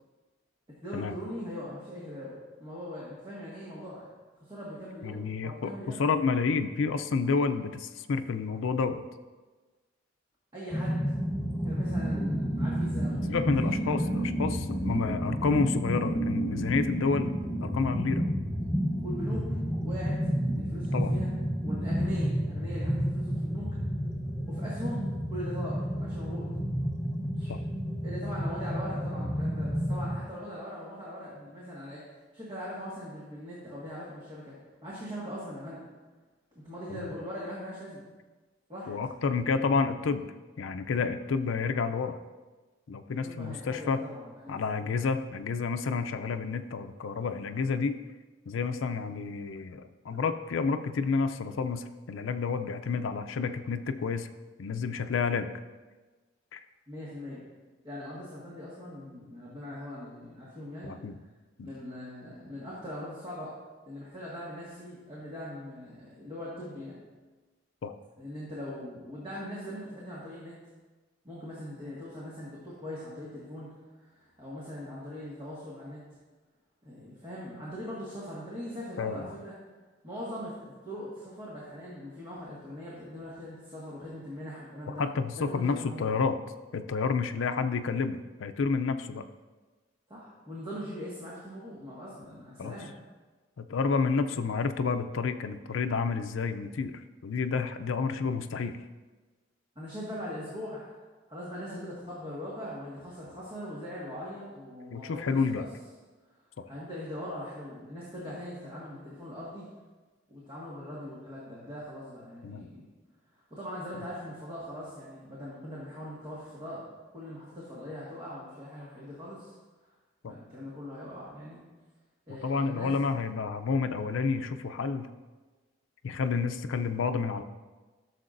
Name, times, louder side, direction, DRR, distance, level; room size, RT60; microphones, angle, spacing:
voice 1, 0.8-4.1 4.5-6.0 10.5-11.0 11.6-14.1 19.0-21.3 21.6-23.7 24.5-26.6 27.4-27.5 28.0-32.0 32.3-34.5 34.8-35.8 36.5-38.0 38.7-38.9 43.2-44.6 56.9-57.4 57.8-61.0 61.6-63.5 63.9-67.0 68.2-70.5 71.2-73.7 74.1-76.0 76.8-79.5 80.0-85.0 85.4-86.1 90.1-92.9 99.7-101.0 101.3-105.6 106.7-109.6 110.3-112.8 113.3-116.8 117.1-119.5 120.2-121.6 122.3-122.9, equal, 25° right, -7 dB, 1.7 m, -41 dB
voice 2, 5.0-9.0 13.3-18.2 20.9-21.1 27.5-27.6 36.9-37.1 38.9-40.3 40.6-42.2 42.9-44.0 44.5-48.0 48.5-54.3 54.6-55.5 56.5-56.6 60.8-61.2 61.6-61.7 67.8-67.9 79.0-79.3 84.9-86.4 86.7-89.2 92.6-92.8 93.6-98.8 104.9-105.6 106.6-106.7 112.4-112.7 120.2-120.3 122.3-125.1 126.0-127.4, left 5 dB, 80° left, 8 dB, 0.4 m, -30 dB
sound 1, 10.7-30.2, equal, 15° left, 0.7 m, -30 dB
13.5 x 6.6 x 2.6 m, 1.3 s
head